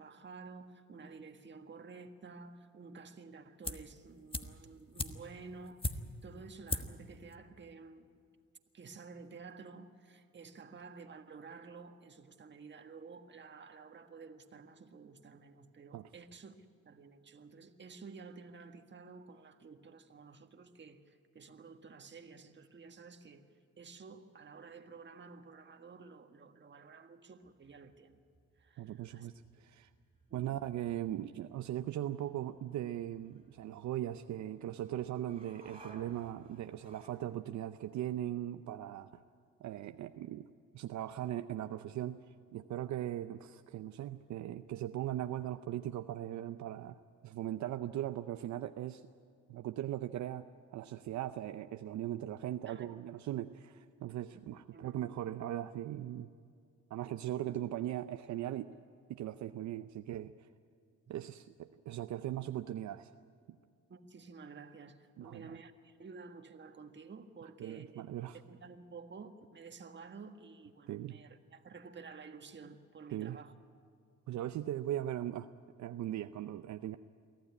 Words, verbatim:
trabajado, una dirección correcta, un casting de actores mmm, bueno, todo eso la gente que, te, que, que sabe de teatro es capaz de valorarlo en su justa medida. Luego la, la obra puede gustar más o puede gustar menos, pero eso tiene que estar bien hecho. Entonces eso ya lo tienes garantizado con unas productoras como nosotros que, que son productoras serias. Entonces tú ya sabes que eso a la hora de programar un programador lo, lo, lo valora mucho porque ya lo entiende. Claro, por supuesto. Pues nada, que o sea, yo he escuchado un poco de, o sea, en los Goyas que, que los actores hablan del problema, de, o sea, la falta de oportunidades que tienen para eh, o sea, trabajar en, en la profesión, y espero que, que no sé, que, que se pongan de acuerdo los políticos para, para fomentar la cultura, porque al final es la cultura es lo que crea a la sociedad, es la unión entre la gente, algo que nos une. Entonces, bueno, espero que mejore, la verdad. Y, además que estoy seguro que tu compañía es genial y, y que lo hacéis muy bien, así que es, o sea, que hacéis más oportunidades. Muchísimas gracias. No, Mira, no. me, me ayuda mucho hablar contigo porque vale, vale, he contado un poco, me he desahogado y bueno, sí. me, me hace recuperar la ilusión por sí. mi trabajo. Pues a ver si te voy a ver algún día cuando tenga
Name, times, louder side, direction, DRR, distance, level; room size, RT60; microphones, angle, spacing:
voice 1, 0.0-8.1 8.7-16.5 16.8-23.5 23.8-28.2 28.6-29.3 30.3-30.6 52.6-52.9 54.3-55.1 61.1-61.2 63.9-73.5, right 4 dB, 35° right, 6 dB, 1.7 m, -52 dB
sound 1, 3.6-4.0 4.3-6.3 6.7-7.1 7.3-7.4, left 2 dB, 20° left, 1.2 m, -38 dB
sound 2, 27.4-37.1, right 2 dB, 20° right, 3.8 m, -62 dB
voice 2, 28.8-29.9 30.3-39.2 39.6-40.5 40.7-42.2 42.5-47.0 47.2-49.1 49.5-56.3 56.9-58.7 59.1-60.5 61.1-63.1 63.5-63.6 65.2-65.5 67.6-68.4 70.9-71.2 73.1-73.4 74.3-75.5 75.8-77.0, right 12 dB, 70° right, 9 dB, 0.7 m, -39 dB
23.5 x 15.5 x 9.7 m, 2.3 s
cardioid pair, 90°, 30 cm